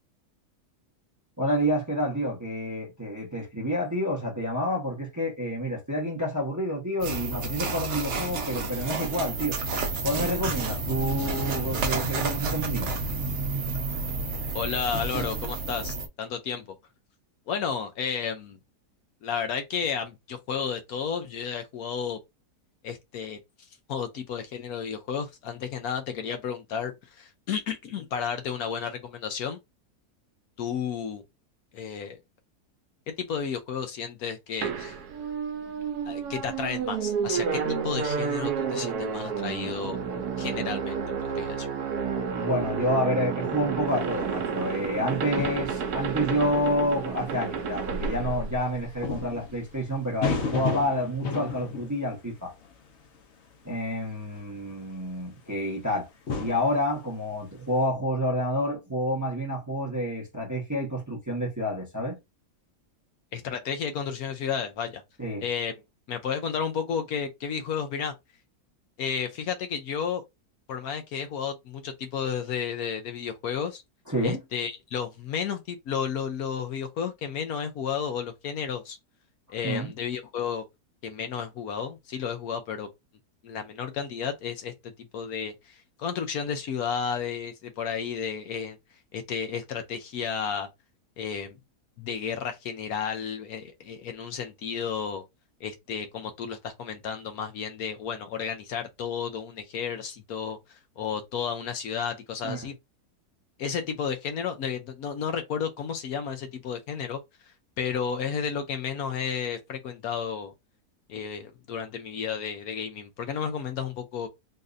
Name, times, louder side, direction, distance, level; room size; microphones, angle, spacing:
voice 1, 1.4-9.6 10.0-13.0 42.4-52.5 53.6-56.1 56.4-62.2 65.2-65.4 74.1-74.4 79.6-79.9 102.4-102.7, equal, 15° right, 0.8 m, -29 dB
sound 1, 7.0-16.1, right 3 dB, 55° right, 0.9 m, -30 dB
voice 2, 14.5-16.8 17.5-18.6 19.2-22.2 22.8-23.4 23.9-29.6 30.6-31.2 31.7-32.2 33.3-35.0 36.1-40.0 40.4-41.7 63.3-65.0 65.4-65.7 66.1-68.1 69.0-70.2 70.7-73.8 74.2-79.0 79.5-80.6 81.0-82.9 83.4-88.8 89.1-90.7 91.2-91.6 92.0-95.2 95.6-102.7 103.6-110.5 111.1-114.3, left 7 dB, 75° left, 1.1 m, -32 dB
sound 2, 34.6-49.2, right 6 dB, 75° right, 1.1 m, -30 dB
sound 3, 43.9-44.6 45.4-46.3 47.4-47.5 48.5-48.6 49.0-53.2 54.3-55.3 56.3-57.6, left 5 dB, 55° left, 0.9 m, -33 dB
4.0 x 2.6 x 2.5 m
omnidirectional pair, 1.7 m